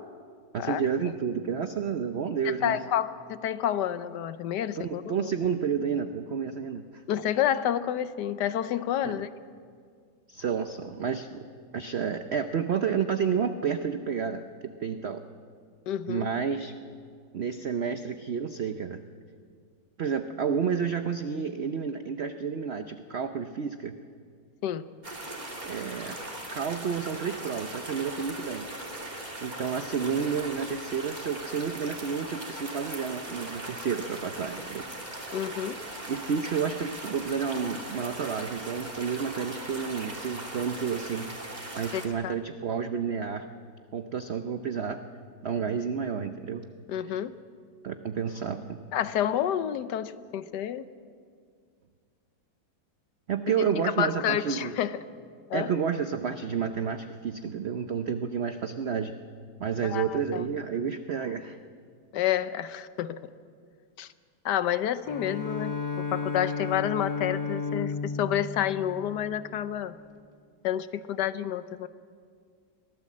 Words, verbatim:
Passei Ah, direto em tudo, graças a Deus, bom Você Deus, tá em nossa. qual, você tá em qual ano agora? Primeiro, Tô, segundo? tô no segundo período ainda, pô, começo ainda. No segundo, ah, você tá no comecinho. Então são cinco anos, hein? São, são. Mas, acho, é, por enquanto eu não passei nenhuma perto de pegar T P e tal. Uhum. Mas, nesse semestre aqui, eu não sei, cara. Por exemplo, algumas eu já consegui eliminar, entre aspas, eliminar, tipo cálculo e física. Sim. Cálculo são três provas, a primeira eu fui muito bem. Então a segunda e na terceira, se eu sei muito bem na segunda, eu preciso quase zero na segunda, na terceira pra passar. Entendeu? Uhum. E física eu acho que eu vou precisar uma, uma nota baixa, então são duas matérias que eu não sei tanto assim. Aí tem matéria tipo álgebra linear, computação que eu vou precisar dar um gásinho maior, entendeu? Uhum. Pra compensar. Pô. Ah, você é um bom aluno, então, tipo, tem que ser. É porque eu, eu gosto dessa parte de... É porque eu gosto dessa parte de matemática e física, entendeu? Então tem um pouquinho mais de facilidade. Mas as ah, outras então. aí, aí o bicho pega. É. Ah, mas é assim mesmo, né? Na faculdade tem várias matérias, você, você sobressai em uma, mas acaba tendo dificuldade em outras, né?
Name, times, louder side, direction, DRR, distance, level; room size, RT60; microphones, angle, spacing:
voice 1, 0.5-2.8 4.8-7.0 9.0-9.2 10.3-11.5 11.7-14.4 14.8-15.2 16.1-16.7 17.3-19.0 20.0-23.9 25.6-26.2 26.5-28.7 29.4-34.9 36.1-41.3 41.8-43.5 43.9-45.0 45.4-46.6 47.1-47.2 47.8-48.8 53.3-54.7 55.5-59.2 59.6-61.6, right 6 dB, 60° right, 8 dB, 0.7 m, -30 dB
voice 2, 2.6-5.3 7.1-9.3 15.9-16.3 24.6-24.9 35.3-35.8 41.9-42.3 46.9-47.3 48.9-50.8 54.0-54.9 55.5-55.7 59.8-60.4 62.1-63.2 64.0-64.1 64.4-69.9 70.6-71.9, left 10 dB, 75° left, 13 dB, 1.3 m, -29 dB
sound 1, 25.0-42.1, right 1 dB, 25° right, 2.6 m, -39 dB
Bowed string instrument, 65.0-69.7, left 4 dB, 15° left, 0.8 m, -33 dB
22.5 x 16.0 x 7.4 m, 2.1 s
omnidirectional pair, 1.9 m